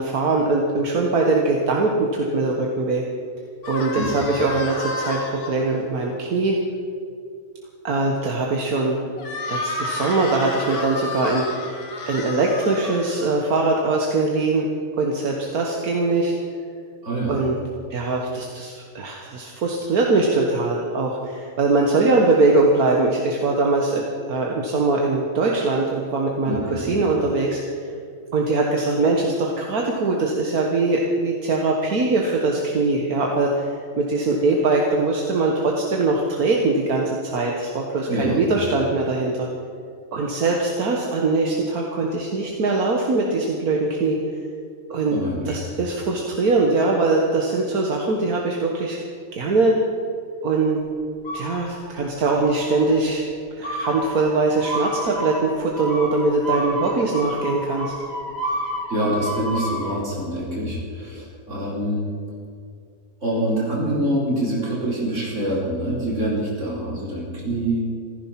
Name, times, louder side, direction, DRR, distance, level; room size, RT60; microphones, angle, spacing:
voice 1, 0.0-3.0 3.7-5.2 5.5-6.6 7.8-9.1 9.5-14.7 15.0-16.3 17.3-17.6 17.9-27.9 28.3-39.5 40.1-44.2 44.9-45.2 45.5-49.0 49.3-49.8 50.4-50.8 51.3-53.2 53.5-57.9, right 3 dB, 80° right, 0 dB, 1.9 m, -22 dB
sound 1, 3.6-5.5 9.2-13.5, left 2 dB, 85° left, 2.3 m, -31 dB
voice 2, 17.0-17.4 26.5-26.9 38.1-38.4 45.1-45.4 58.9-62.1 63.2-67.8, right 1 dB, 55° right, -5 dB, 4.7 m, -25 dB
sound 2, 51.2-52.0 52.4-52.9 53.6-59.9, right 1 dB, 60° left, 5.3 m, -30 dB
15.0 x 14.5 x 5.9 m, 2.3 s
omnidirectional pair, 1.5 m